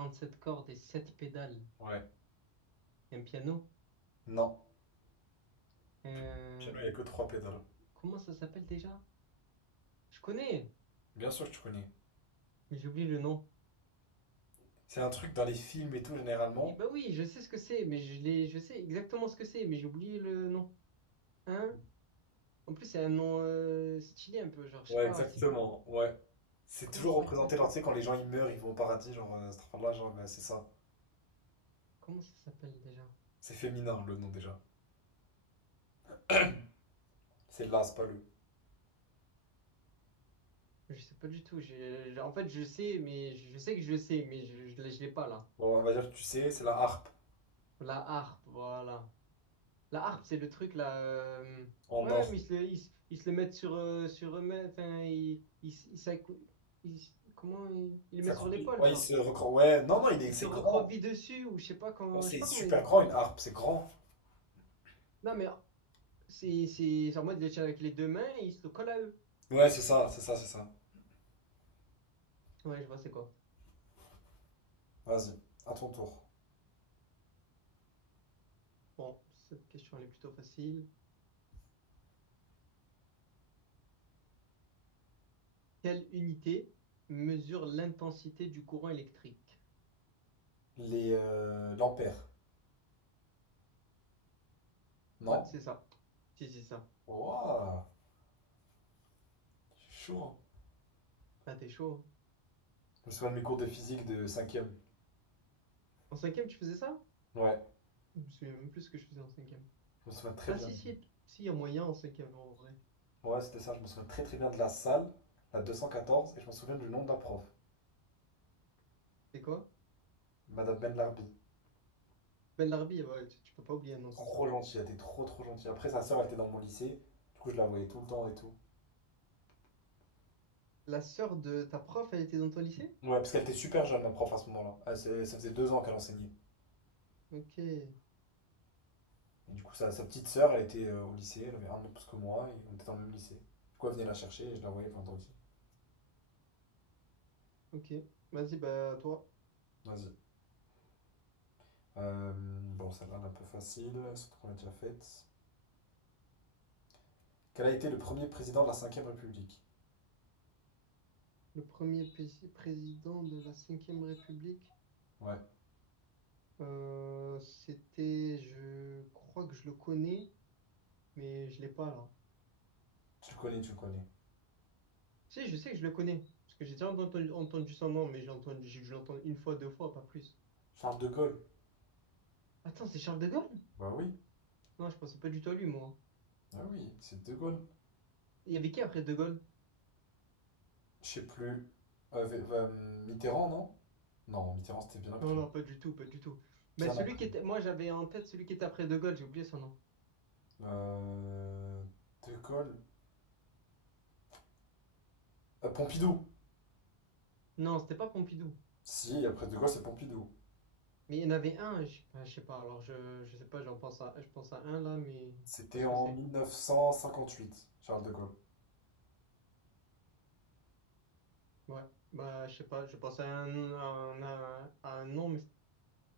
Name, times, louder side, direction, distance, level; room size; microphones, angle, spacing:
voice 1, 0.0-1.7 3.1-3.6 6.0-6.7 8.0-9.0 10.2-10.7 12.7-13.4 16.6-20.7 21.5-21.8 22.7-25.2 26.9-27.3 32.1-33.1 40.9-45.4 47.8-49.1 49.9-51.7 52.0-55.4 55.6-56.5 56.8-57.1 57.4-59.0 60.4-62.8 65.2-65.6 66.3-69.1 72.6-73.3 79.0-79.5 79.7-80.9 85.8-86.6 87.1-89.3 95.3-95.6 96.4-96.8 101.5-102.0 106.1-107.0 108.1-109.6 110.5-111.0 111.3-112.8 119.3-119.6 122.6-123.4 123.7-124.4 130.9-132.9 137.3-138.0 147.7-148.0 148.3-149.2 161.5-164.6 166.6-170.3 171.2-172.1 175.3-176.2 176.6-180.3 182.7-183.6 184.8-185.9 188.5-189.4 195.2-196.4 196.8-199.7 207.6-208.5 211.1-215.5 215.7-216.2 221.7-221.8 222.1-225.4, right 7 dB, 85° right, 0.9 m, -39 dB
voice 2, 4.3-4.6 6.1-6.3 6.7-7.6 11.2-11.9 14.9-16.8 24.9-26.2 26.7-30.7 33.4-34.6 36.1-36.6 37.5-38.2 45.6-47.0 51.9-52.3 58.3-60.8 62.1-63.9 69.5-70.7 75.1-75.4 75.7-76.2 90.8-92.2 95.2-95.5 97.1-97.8 99.9-100.3 103.1-104.8 107.3-107.7 110.1-110.8 113.2-115.2 115.5-117.5 120.5-121.3 124.3-127.0 127.4-128.5 133.0-136.3 139.5-143.4 143.8-145.2 149.8-150.1 152.0-155.2 157.5-159.4 165.2-165.4 173.2-174.1 180.8-181.4 183.8-184.2 186.5-187.6 191.0-191.6 192.1-193.7 194.3-195.2 196.8-197.0 200.6-201.9 202.2-202.8 205.6-206.3 208.9-210.3 215.5-218.3, equal, 90° left, 1.1 m, -35 dB
3.3 x 2.1 x 2.2 m
omnidirectional pair, 1.1 m